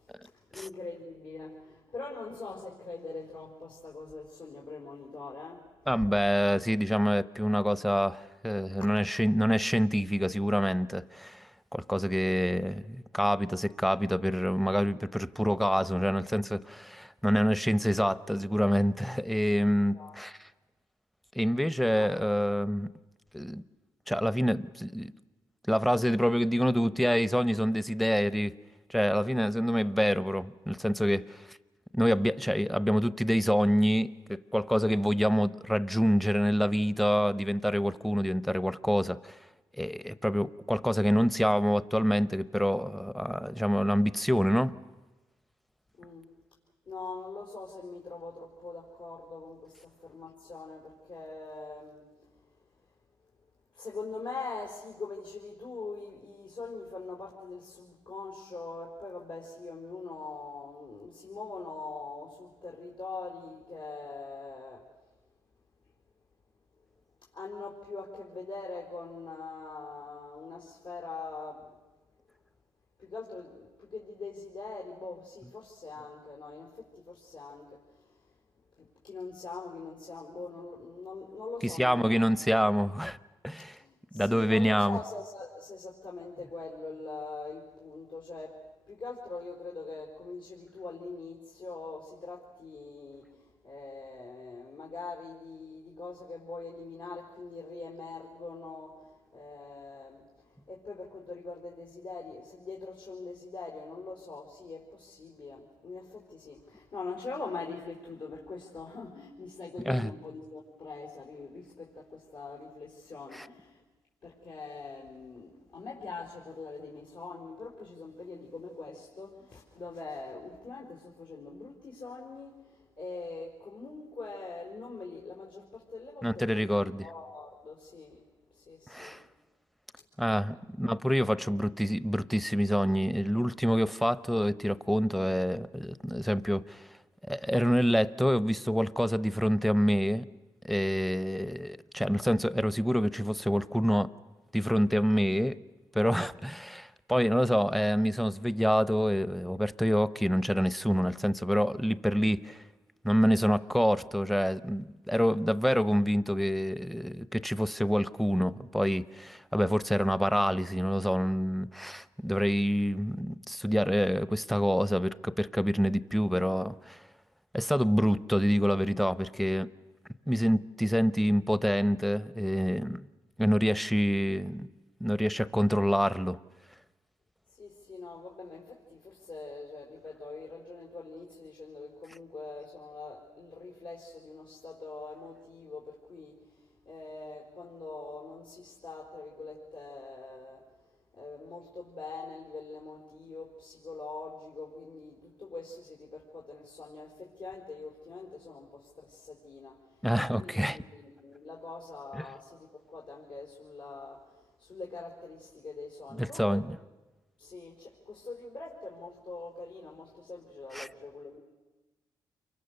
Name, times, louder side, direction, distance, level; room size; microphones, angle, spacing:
voice 1, 0.2-5.7 19.9-20.1 22.0-22.1 46.0-46.4 46.9-52.1 53.7-64.8 67.3-71.7 73.0-78.1 78.8-82.3 83.8-100.3 100.7-113.8 114.2-128.2 128.5-129.2 177.6-190.6 191.1-206.7 207.4-211.4, left 3 dB, 70° left, 4.4 m, -43 dB
voice 2, 5.9-20.4 21.3-22.9 23.3-23.6 24.1-25.1 25.7-28.5 28.9-31.6 31.9-39.4 39.8-44.7 81.6-83.2 83.4-83.8 84.1-85.0 109.8-110.1 113.3-113.4 126.2-127.1 128.9-129.2 130.2-136.8 137.3-140.2 140.7-144.1 144.5-145.6 145.9-152.6 153.0-167.0 167.5-169.7 170.3-173.1 173.4-174.7 175.0-176.4 200.0-200.8 202.1-202.2 206.1-206.8 210.7-210.9, equal, ahead, 0.8 m, -27 dB
29.0 x 24.0 x 6.7 m
cardioid pair, 70°, 9 cm